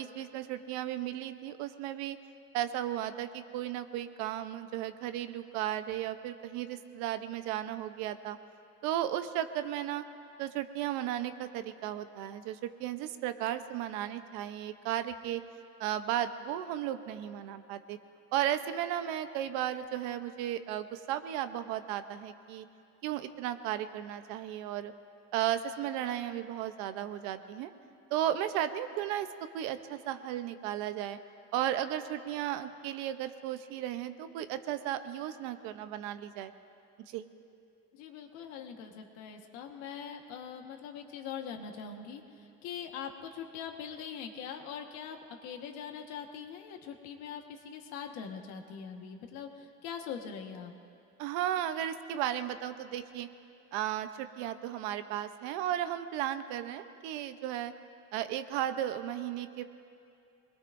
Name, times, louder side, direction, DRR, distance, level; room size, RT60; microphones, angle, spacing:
voice 1, 0.0-2.2 2.5-8.4 8.8-10.0 10.4-15.4 15.8-18.0 18.3-22.7 23.0-24.9 25.3-27.7 28.1-29.3 29.5-31.2 31.5-36.5 37.1-37.2 51.2-53.3 53.7-57.7 58.1-59.6, right 11 dB, 65° right, 10 dB, 0.8 m, -35 dB
voice 2, 37.9-50.7, left 7 dB, 60° left, 4 dB, 1.5 m, -42 dB
25.5 x 21.0 x 2.6 m, 2.5 s
cardioid pair, 165°, 31 cm